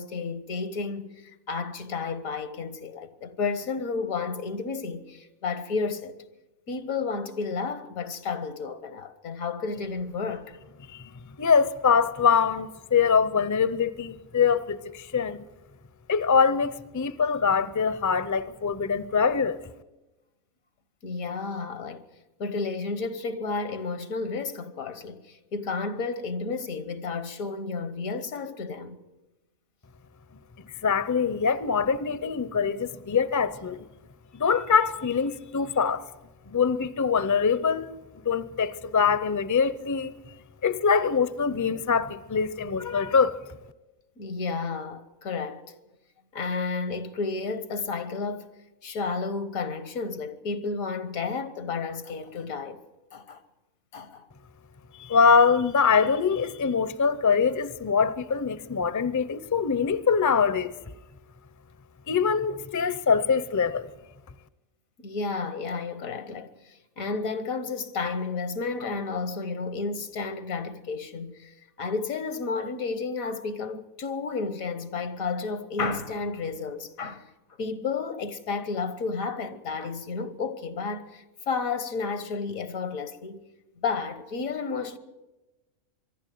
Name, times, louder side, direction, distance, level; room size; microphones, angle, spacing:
voice 1, 0.0-6.2 6.7-10.6 21.0-22.1 22.4-29.0 44.2-45.6 46.3-48.5 48.8-52.8 53.1-53.4 53.9-54.3 65.0-77.3 77.6-83.5 83.8-85.0, left 4 dB, 85° left, 1.7 m, -32 dB
voice 2, 11.4-15.4 16.1-19.6 30.8-33.8 34.3-36.1 36.5-37.9 38.2-40.1 40.6-43.4 55.0-60.7 62.1-63.9, left 6 dB, 25° left, 0.4 m, -23 dB
24.5 x 11.5 x 9.3 m
omnidirectional pair, 1.4 m